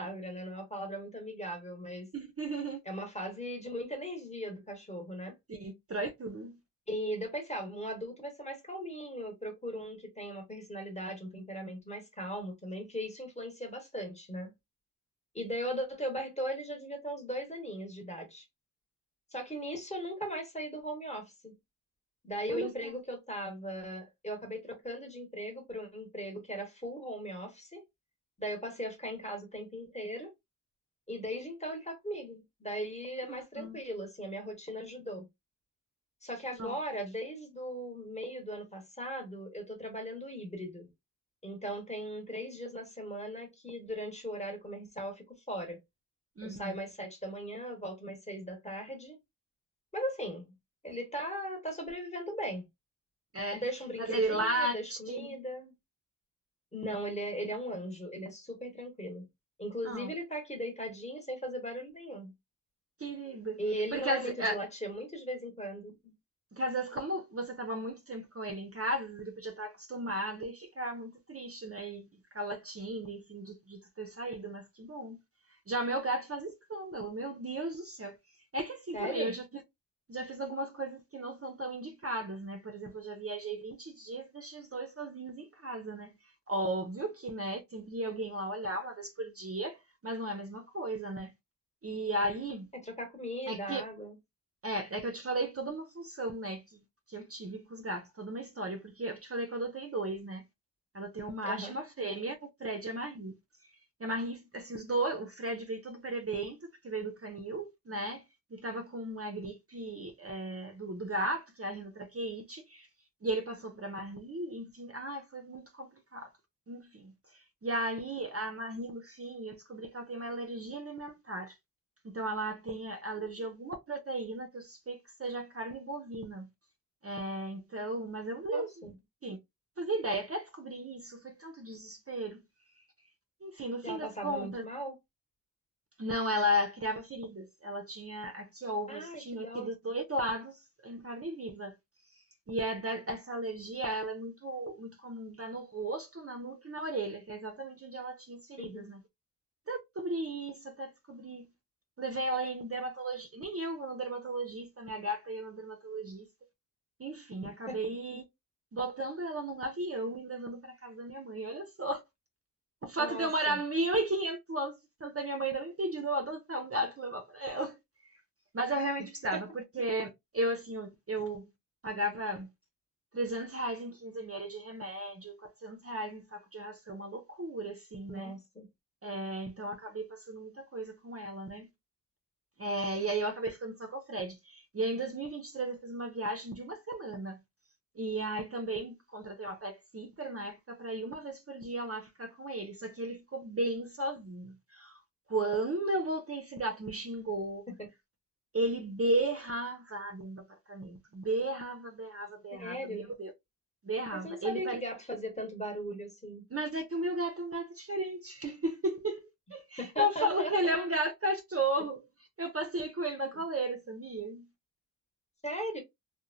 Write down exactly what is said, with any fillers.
palavra, né? Não é uma palavra muito amigável, mas é uma fase de muita energia do cachorro, né? E trai tudo. E daí eu pensei, ah, um adulto vai ser mais calminho, eu procuro um que tenha uma personalidade, um temperamento mais calmo também, porque isso influencia bastante, né? E daí eu adotei o Bartô, ele já devia ter uns dois aninhos de idade. Só que nisso eu nunca mais saí do home office. Daí o Olha só. emprego que eu tava, eu acabei trocando de emprego por um emprego que era full home office. Daí eu passei a ficar em casa o tempo inteiro. E desde então ele tá comigo. Daí é mais tranquilo, assim, a minha rotina ajudou. Só que agora, desde o meio do ano passado, eu tô trabalhando híbrido. Então tem três dias na semana que durante o horário comercial eu fico fora. Eu Uhum. saio mais sete da manhã, volto mais seis da tarde. Mas assim, ele tá, tá sobrevivendo bem. É, Eu deixo um mas ele brinquedinho, eu deixo late. comida. Não, ele é, ele é um anjo, ele é super tranquilo. Inclusive, Ah, ele tá aqui deitadinho, sem fazer barulho nenhum. querido. E ele Porque não é às, muito de a- latir, é muito de vez em quando. porque às vezes, como você tava muito tempo com ele em casa, às vezes ele podia estar acostumado e ficar muito triste, né? E, e ficar latindo, enfim, de, de tu ter saído, mas que bom. Já o meu gato faz escândalo, meu Deus do céu. É que assim também, eu Sério? já fiz, já fiz algumas coisas que não são tão indicadas, né? Por exemplo, eu já viajei vinte dias e deixei os dois sozinhos em casa, né? Óbvio que, né, sempre ia alguém lá olhar uma vez por dia, mas não é a mesma coisa, né? E aí, É trocar é comida, que água. é, é que eu te falei toda uma função, né, que, que eu tive com os gatos, toda uma história, porque eu te falei que eu adotei dois, né? Adotei um macho e Aham. uma fêmea, o Fred e a Marie. E a Marie, assim, os dois, o Fred veio todo perebento, porque veio do canil, né? Ele tava com uma gripe é, do, do gato, que é a rinotraqueite, e ele passou pra Marie, enfim, ai, foi muito complicado, enfim. E aí, a Marie, no fim, eu descobri que ela tem uma alergia alimentar. Então, ela tem alergia a alguma proteína que eu suspeito que seja carne bovina. É, então, mas eu não, Nossa. enfim, não fazia ideia. Até descobrir isso, foi tanto desespero. Enfim, no E fim ela das passava muito contas, mal? não, ela criava feridas. Ela tinha aqui, ó, o Ai, que rostinho aqui dó. dos dois lados em carne viva. E é da- essa alergia, ela é muito, muito comum, tá no rosto, na nuca e na orelha, que é exatamente onde ela tinha as feridas, né? Até descobrir isso, até descobrir. Levei ela em dermatologista. Nem eu vou no dermatologista, minha gata ia no dermatologista. Enfim, acabei botando ela num avião e levando pra casa da minha mãe. Olha só. O fato de eu morar Nossa. mil e quinhentos quilômetros de distância da minha mãe não impediu de eu adotar um gato e levar pra ela. Mas eu realmente precisava, porque eu, assim, eu, eu pagava trezentos reais em quinze mililitros de remédio, quatrocentos reais em saco de ração, uma loucura, assim, né? Nossa. É, então eu acabei passando muita coisa com ela, né? É, e aí eu acabei ficando só com o Fred. E aí em dois mil e vinte e três eu fiz uma viagem de uma semana. E aí também contratei uma pet sitter na época pra ir uma vez por dia lá ficar com ele. Só que ele ficou bem sozinho. Quando eu voltei, esse gato me xingou. Ele berrava dentro do apartamento. Berrava, berrava, berrava. Sério? Meu Deus. Mas eu Berrava. não Ele sabia que vai. gato fazia tanto barulho assim. Mas é que o meu gato é um gato diferente. Eu falo que ele é um gato cachorro. Eu passei com ele na coleira, sabia? Sério?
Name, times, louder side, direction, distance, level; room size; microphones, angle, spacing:
voice 1, 0.0-2.1 2.9-5.3 6.9-14.5 15.3-18.4 19.3-21.6 22.2-27.8 28.4-30.3 31.1-35.2 36.2-40.9 41.4-45.8 46.4-49.2 49.9-50.5 50.8-52.6 53.5-55.7 56.7-59.3 59.6-62.3 63.6-66.1 78.9-79.3 92.8-94.2 101.4-101.8 123.2-123.5 128.5-128.9 133.8-135.0 138.9-139.7 148.6-148.9 157.4-157.8 163.0-163.6 169.3-169.4 178.1-178.7 197.7-197.9 202.6-203.1 204.1-206.4 209.8-210.5 211.8-211.9 213.3-213.4 215.4-215.8, equal, 15° left, 1.0 m, -38 dB
voice 2, 2.1-2.8 5.5-6.6 22.5-22.9 33.3-33.8 36.6-36.8 46.4-46.8 53.3-53.6 54.0-55.3 59.8-60.1 63.0-63.6 63.9-64.6 66.5-72.0 72.3-75.2 75.7-78.2 78.5-79.6 80.1-86.2 86.5-91.3 91.8-92.7 93.5-93.8 94.6-96.8 97.1-100.4 100.9-103.3 104.0-108.2 108.5-112.9 113.2-116.3 116.7-121.5 122.0-126.5 127.0-128.7 129.2-129.4 129.8-132.4 133.4-134.6 136.0-141.7 142.5-149.0 149.7-151.5 152.0-156.3 157.0-158.2 158.7-162.0 162.8-167.8 168.5-171.5 171.8-172.5 173.1-178.3 179.0-181.7 182.6-187.4 188.0-195.0 195.3-197.6 198.5-203.3 203.8-204.8 206.5-212.1 212.4-214.5, right 1 dB, 35° right, 0.5 m, -35 dB
2.9 x 2.1 x 2.4 m
wide cardioid pair, 110°, 42 cm